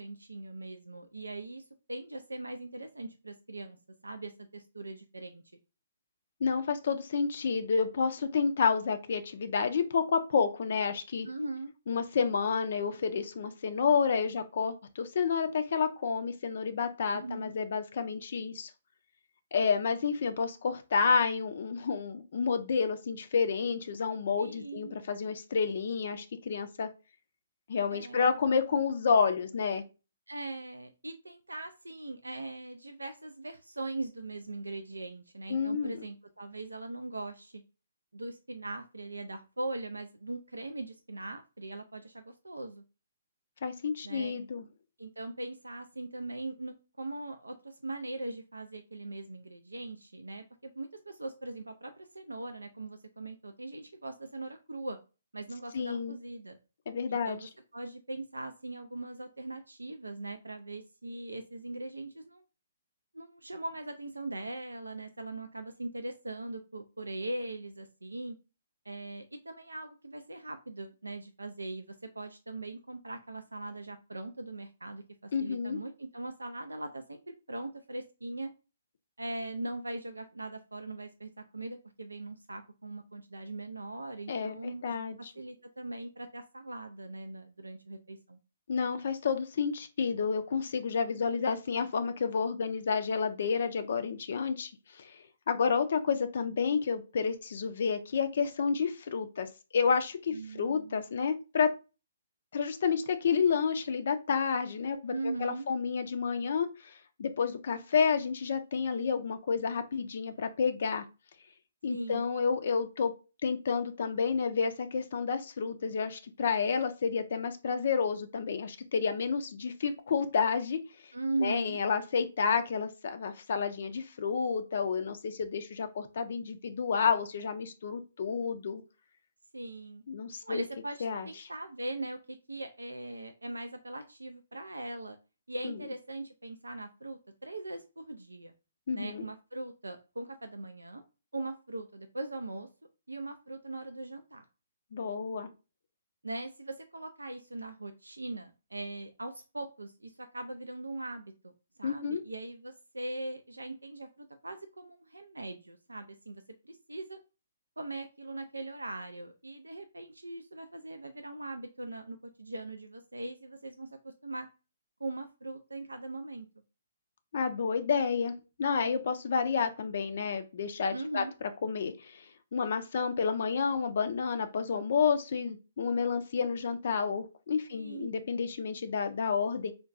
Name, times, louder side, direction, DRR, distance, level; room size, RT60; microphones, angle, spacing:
voice 1, 0.0-3.8 4.0-5.4 11.2-11.7 17.1-17.5 24.4-25.0 27.9-28.4 30.3-37.6 38.1-42.8 44.0-44.4 45.0-55.0 55.3-56.6 57.1-62.4 63.1-68.4 68.9-77.2 77.5-78.5 79.2-85.1 85.4-88.4 100.3-101.0 105.1-105.7 111.9-112.3 121.1-121.8 129.5-130.0 130.4-135.2 135.5-138.5 138.9-141.0 141.3-142.7 143.1-144.4 146.2-151.5 151.8-157.2 157.8-164.5 165.0-166.5 170.9-171.3 177.7-178.1, right 2 dB, 90° right, 7 dB, 0.3 m, -40 dB
voice 2, 6.4-11.3 11.9-18.7 19.5-26.9 27.7-29.8 35.5-36.0 43.6-44.6 55.7-56.1 56.9-57.4 75.3-75.8 84.3-85.3 88.7-101.7 102.5-111.0 111.8-113.1 113.4-121.1 121.4-128.8 130.1-130.6 131.0-131.5 135.6-135.7 138.9-139.2 144.9-145.5 151.8-152.2 167.3-171.2 171.6-172.3 172.5-179.7, left 5 dB, 60° left, 8 dB, 0.4 m, -30 dB
3.6 x 2.2 x 2.4 m, 0.31 s
figure-of-eight pair, 135°, 0 cm